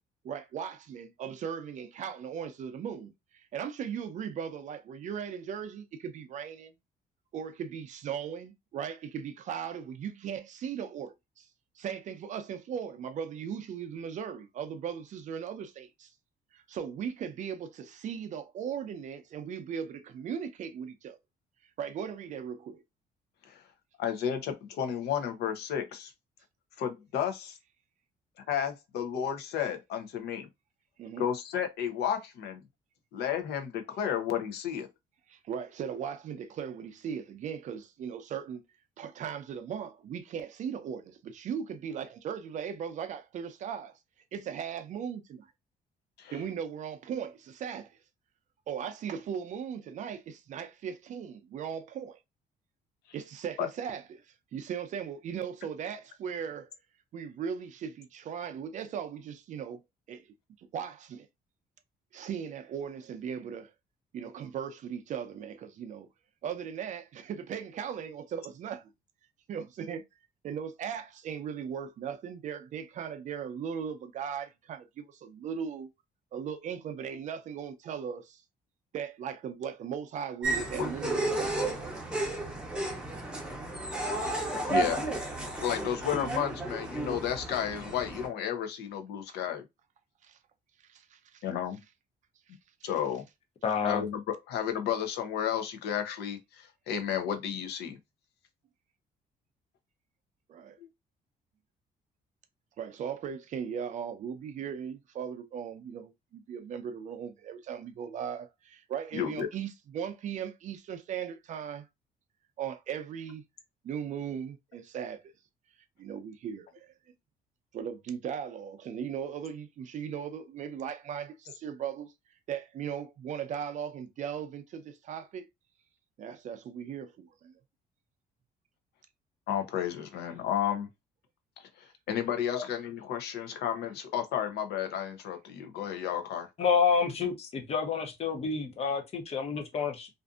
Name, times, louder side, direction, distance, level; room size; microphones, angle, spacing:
voice 1, 0.2-6.7 7.3-11.5 11.8-16.1 16.5-21.2 21.8-22.8 31.0-31.2 35.3-38.6 39.0-43.9 44.3-45.5 46.3-48.0 48.7-52.2 53.1-54.2 54.5-56.7 57.1-59.8 60.1-60.3 60.7-61.3 62.1-63.7 64.1-66.1 66.4-68.9 69.5-70.0 70.4-75.9 76.3-78.4 78.9-81.7 82.2-82.3 90.2-90.4 90.9-91.4 92.8-92.9 100.5-100.8 102.8-111.9 112.6-113.4 113.8-115.3 116.0-116.9 117.7-122.1 122.5-125.5 126.2-127.5, right 8 dB, 50° right, 0.4 m, -38 dB
voice 2, 24.0-26.1 26.8-27.6 28.5-30.5 31.2-32.6 33.1-34.9 46.2-46.3 53.6-53.7 80.8-80.9 84.7-85.0 85.6-89.6 91.4-91.8 92.8-93.2 93.8-98.0 109.1-109.5 129.5-130.9 132.1-136.5, left 9 dB, 85° left, 0.6 m, -32 dB
sound 1, 80.4-88.3, right 2 dB, 5° right, 0.6 m, -33 dB
voice 3, 93.6-94.0 132.5-132.6 136.6-140.1, left 6 dB, 40° left, 0.7 m, -28 dB
2.5 x 2.5 x 2.3 m
cardioid pair, 150°, 17 cm